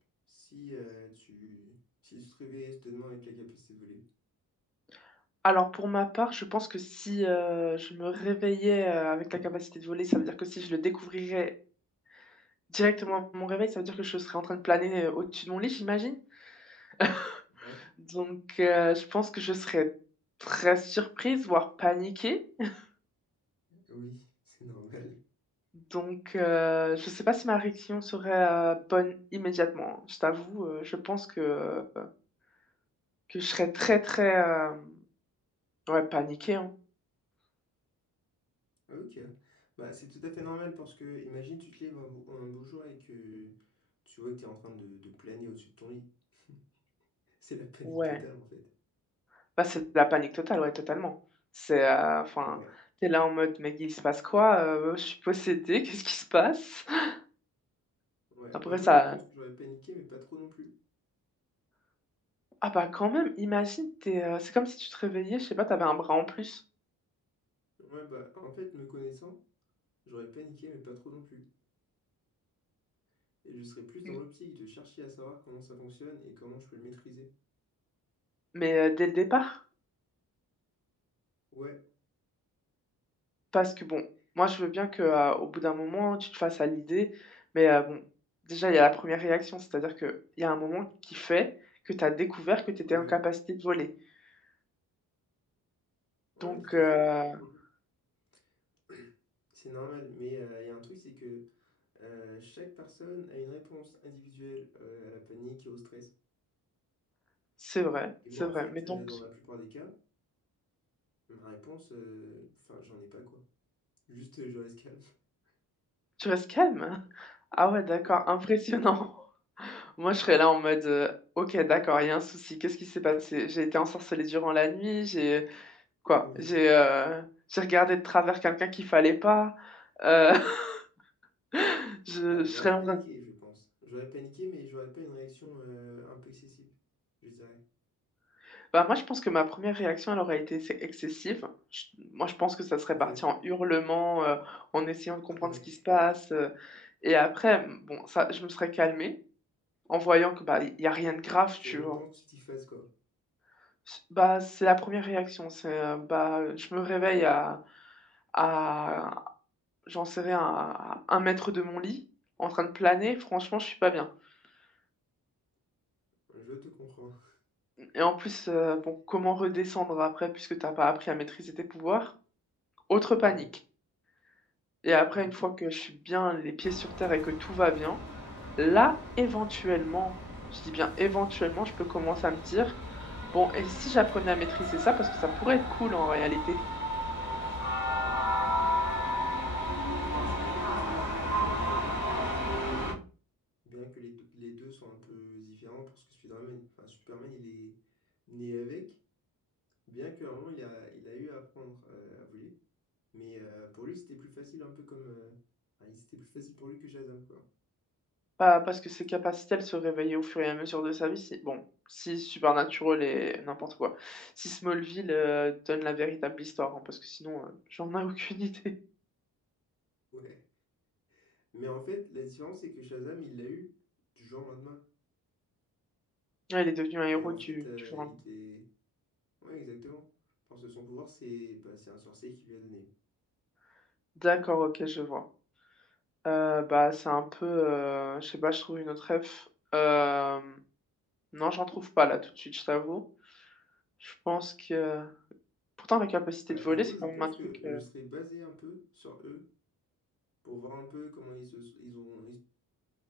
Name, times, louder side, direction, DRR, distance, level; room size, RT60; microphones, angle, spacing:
voice 1, 0.3-1.8 2.0-4.0 17.6-17.8 23.7-25.2 38.9-43.5 44.1-46.0 46.3-46.6 47.4-48.6 52.4-52.7 58.4-60.7 67.8-69.4 70.1-71.4 73.4-77.3 81.5-81.8 92.9-93.2 96.4-96.8 98.9-99.1 99.5-101.4 101.9-106.1 108.2-109.9 111.3-113.4 114.1-115.1 118.0-118.2 126.2-126.5 132.3-136.7 137.2-137.6 143.0-143.2 145.4-145.6 151.6-152.9 166.3-167.4 173.2-173.5 175.1-175.3 188.0-188.2 190.0-193.0 193.7-197.7 198.3-198.9 199.9-202.5 203.1-205.4 205.8-207.4 220.1-220.4 221.1-223.7 224.2-224.8 227.1-228.6 229.4-230.1 230.5-232.9 246.5-249.4 250.4-252.4, left 3 dB, 35° left, -1 dB, 0.8 m, -45 dB
voice 2, 5.4-11.5 12.7-17.8 18.1-19.9 20.4-22.8 25.9-32.1 33.3-35.0 35.9-36.7 47.8-48.2 49.6-51.1 51.6-52.6 53.0-57.2 58.7-59.2 62.6-66.6 74.1-74.2 78.5-79.6 83.5-84.0 84.4-88.0 88.5-91.5 91.9-92.6 92.9-93.9 96.4-97.4 107.6-108.1 108.4-109.0 116.2-119.3 119.6-125.8 126.0-130.9 131.5-133.0 138.4-141.4 141.7-141.8 142.1-145.5 145.9-149.1 149.9-152.0 153.9-157.9 158.3-159.2 159.9-162.0 162.4-164.1 167.9-172.1 172.9-173.4 174.8-178.0 178.6-180.1 180.5-182.7 183.0-186.6 208.4-211.6 211.9-218.5 226.5-227.6 227.9-228.1 234.2-235.2 236.2-239.5 239.7-240.6 241.3-243.0 244.0-245.1 245.8-247.3 247.6-247.8, left 2 dB, ahead, 7 dB, 0.3 m, -28 dB
sound 1, 176.6-192.9, equal, 50° left, 1.3 m, -34 dB
2.5 x 2.4 x 3.5 m, 0.35 s
cardioid pair, 85°, 39 cm